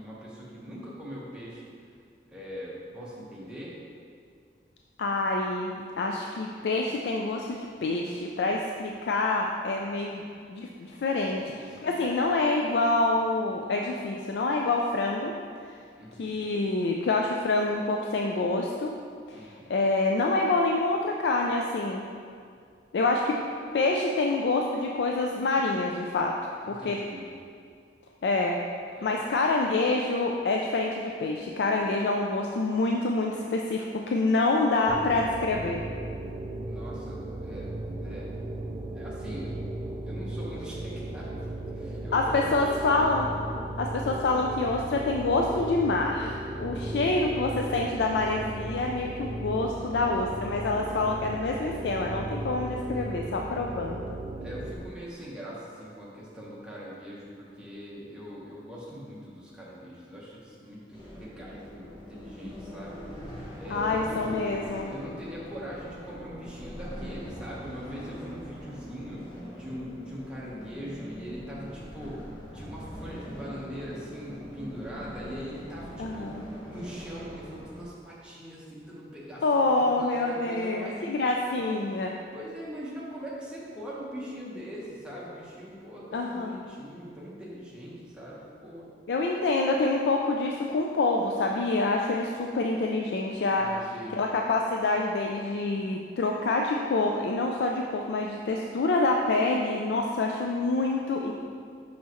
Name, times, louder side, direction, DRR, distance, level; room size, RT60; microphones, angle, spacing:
voice 1, 0.0-1.7 2.3-3.7 11.2-12.2 16.0-16.4 19.3-19.7 26.6-27.3 29.0-29.2 36.6-37.7 38.0-38.3 38.9-39.6 40.0-42.6 46.6-47.6 54.4-63.3 63.6-64.4 64.9-69.2 69.5-72.3 72.5-81.0 81.6-82.0 82.3-88.9 93.5-94.2, equal, 5° right, -7 dB, 1.1 m, -42 dB
voice 2, 5.0-10.2 10.5-11.4 11.8-15.3 16.2-18.9 19.3-22.0 22.9-23.4 23.7-26.4 26.7-27.0 28.2-28.6 29.0-35.8 42.1-43.3 43.8-54.1 63.7-64.9 76.0-76.4 79.4-82.1 86.1-86.6 89.1-93.7 94.1-101.3, left 3 dB, 65° left, 1 dB, 0.4 m, -27 dB
sound 1, 34.9-54.7, right 2 dB, 30° right, 0.5 m, -36 dB
sound 2, 60.9-77.8, equal, 25° left, 0.9 m, -42 dB
6.2 x 5.5 x 3.0 m, 2.3 s
head